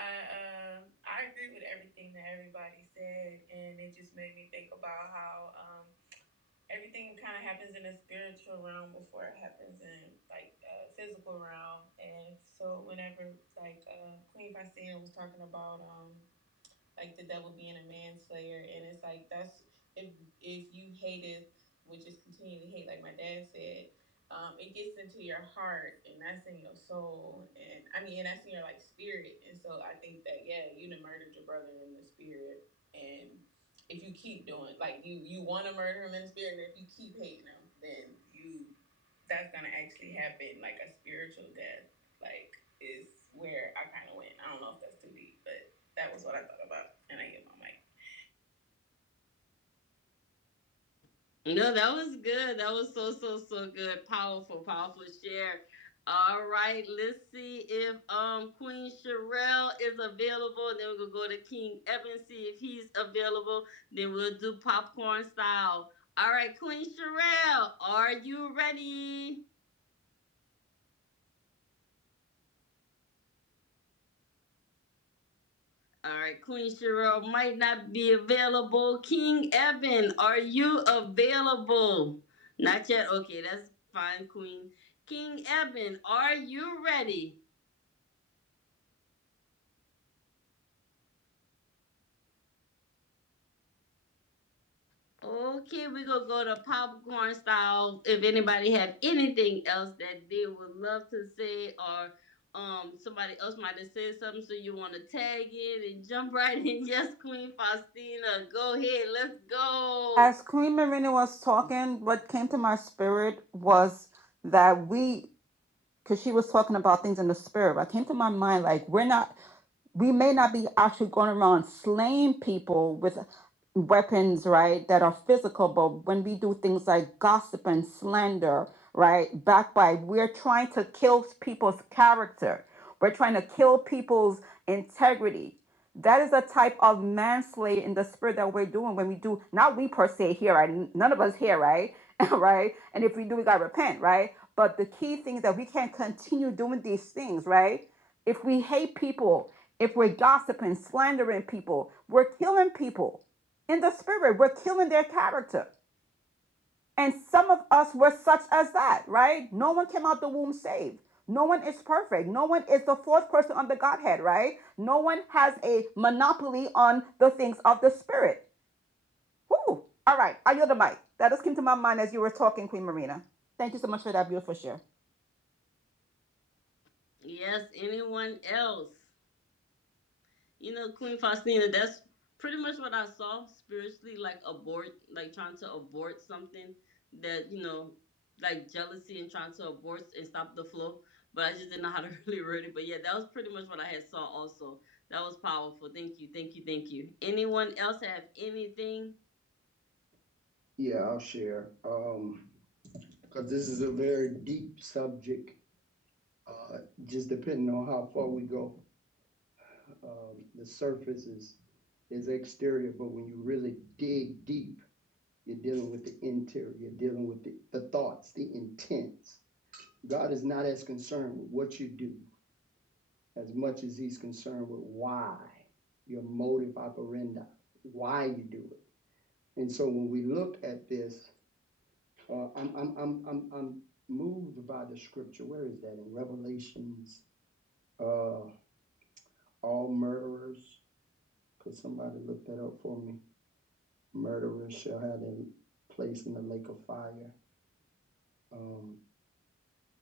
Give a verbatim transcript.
I um I agree with everything that everybody said, and it just made me think about how um everything kind of happens in a spiritual realm before it happens in like a physical realm. And so whenever like uh, Queen Faustina was talking about um like the devil being a manslayer, and it's like that's if if you hateth, which is continue to hate, like my dad said. Um, it gets into your heart, and that's in your soul, and I mean, and that's in your like spirit. And so I think that yeah, you done murdered your brother in the spirit, and if you keep doing like you you want to murder him in the spirit, and if you keep hating him, then you that's gonna actually happen. Like a spiritual death, like is where I kind of went. I don't know if that's too deep, but that was what I thought about, and I get my mic. No, that was good. That was so, so, so good. Powerful, powerful share. All right, let's see if um Queen Sherelle is available. Then we're going to go to King Eben, see if he's available. Then we'll do popcorn style. All right, Queen Sherelle, are you ready? All right, Queen Sherelle might not be available. King Eben, are you available? Not yet? Okay, that's fine, Queen. King Eben, are you ready? Okay, we're going to go to popcorn style. If anybody have anything else that they would love to say, or um, somebody else might have said something, so you want to tag in and jump right in. Yes, Queen Faustina, go ahead. Let's go. As Queen Marina was talking, what came to my spirit was that we, because she was talking about things in the spirit, what came to my mind, like we're not, we may not be actually going around slaying people with weapons, right, that are physical, but when we do things like gossip and slander, right, backbite, we're trying to kill people's character. We're trying to kill people's integrity. That is a type of manslaughter in the spirit that we're doing when we do, not we per se here, right, none of us here, right, right, and if we do, we got to repent, right, but the key thing is that we can't continue doing these things, right, if we hate people, if we're gossiping, slandering people, we're killing people. In the spirit, we're killing their character. And some of us were such as that, right? No one came out the womb saved. No one is perfect. No one is the fourth person on the Godhead, right? No one has a monopoly on the things of the spirit. Woo! All right, I yield the mic. That just came to my mind as you were talking, Queen Marina. Thank you so much for that beautiful share. Yes, anyone else? You know, Queen Faustina, that's pretty much what I saw spiritually, like abort, like trying to abort something that, you know, like jealousy and trying to abort and stop the flow. But I just didn't know how to really word it. But yeah, that was pretty much what I had saw also. That was powerful. Thank you, thank you, thank you. Anyone else have anything? Yeah, I'll share. Um, because this is a very deep subject, uh, just depending on how far we go. Um, the surface is is exterior, but when you really dig deep, you're dealing with the interior, you're dealing with the, the thoughts, the intents. God is not as concerned with what you do as much as he's concerned with why, your motive operandi, why you do it. And so when we look at this, uh, I'm, I'm, I'm, I'm, I'm moved by the scripture. Where is that? In Revelations, uh, all murderers, could somebody look that up for me? Murderers shall have their place in the lake of fire. Um,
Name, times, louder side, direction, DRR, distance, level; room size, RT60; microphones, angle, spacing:
voice 1, 0.0-5.9 6.7-12.3 12.6-16.2 17.0-19.6 20.0-21.4 21.8-23.8 24.3-32.6 32.9-33.4 33.9-38.7 39.3-41.8 42.2-42.4 42.8-45.6 46.0-47.7 48.0-48.3, right 3 dB, 70° right, 1 dB, 4.4 m, -44 dB
voice 2, 51.4-65.8 66.2-69.4 76.0-83.6 83.9-84.7 85.1-87.3 95.2-102.1 102.5-110.3 177.2-178.9 180.6-182.0 182.4-186.7 187.1-187.9 188.4-191.0 191.3-194.7 195.1-199.1, left 4 dB, 65° left, 7 dB, 1.0 m, -32 dB
voice 3, 110.2-113.9 114.4-115.2 116.1-119.5 119.9-123.4 123.8-128.7 128.9-135.5 136.0-141.9 142.2-144.3 144.6-147.8 148.3-149.4 149.8-153.1 153.7-155.6 157.0-161.0 161.3-164.5 164.8-168.4 169.5-169.8 170.1-173.2 173.6-174.8, right 2 dB, 10° right, 9 dB, 0.3 m, -25 dB
voice 4, 200.8-202.4 203.2-205.4 206.5-208.7 209.6-211.5 212.1-214.7 215.5-219.4 219.7-222.2 223.4-225.6 226.1-227.4 227.8-228.7 229.6-231.3 232.3-233.8 234.1-237.2 238.0-238.5 239.6-240.8 241.7-243.1 244.1-245.5 246.0-247.3 248.5-249.0, right 1 dB, 45° right, 1 dB, 2.0 m, -36 dB
7.9 x 3.6 x 6.5 m, 0.32 s
head